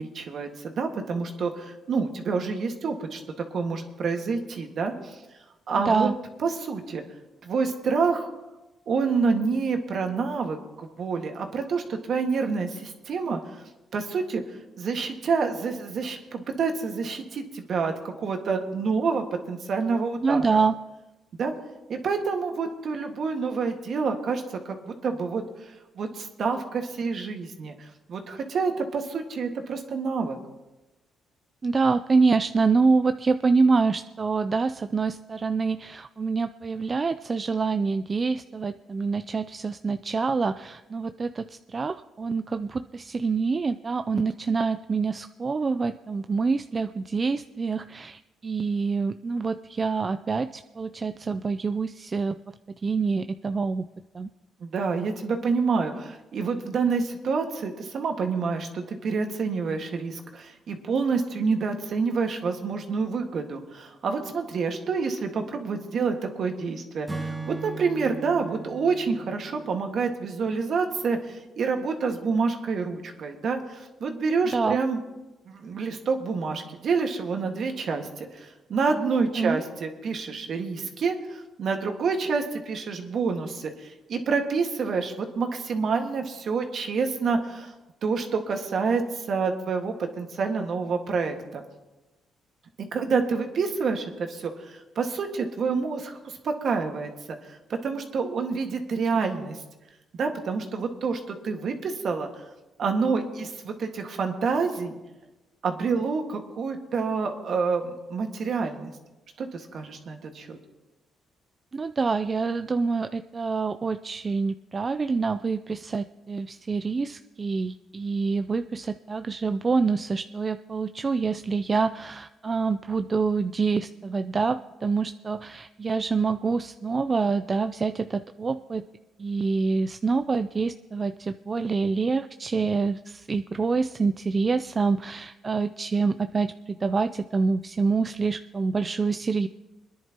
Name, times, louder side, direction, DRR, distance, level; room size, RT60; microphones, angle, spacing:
voice 1, 0.0-3.2 3.5-5.2 5.7-6.1 6.4-7.0 7.4-8.3 8.9-13.6 13.9-14.4 14.8-20.6 21.4-21.5 21.9-30.4 54.6-75.0 75.4-87.7 88.0-91.6 92.9-97.1 97.4-99.6 100.2-102.3 102.8-105.0 105.6-108.9 109.4-110.6, right 5 dB, 60° right, 4 dB, 1.7 m, -28 dB
voice 2, 20.2-20.7 31.6-52.4 52.8-53.9 54.1-54.3 74.5-74.8 79.4-79.6 111.7-128.8 129.2-139.5, right 4 dB, 35° right, 10 dB, 0.4 m, -26 dB
Acoustic guitar / Strum, 67.1-70.5, right 3 dB, 15° right, 1.6 m, -38 dB
25.0 x 10.5 x 3.0 m, 1.1 s
cardioid pair, 90°, 0 cm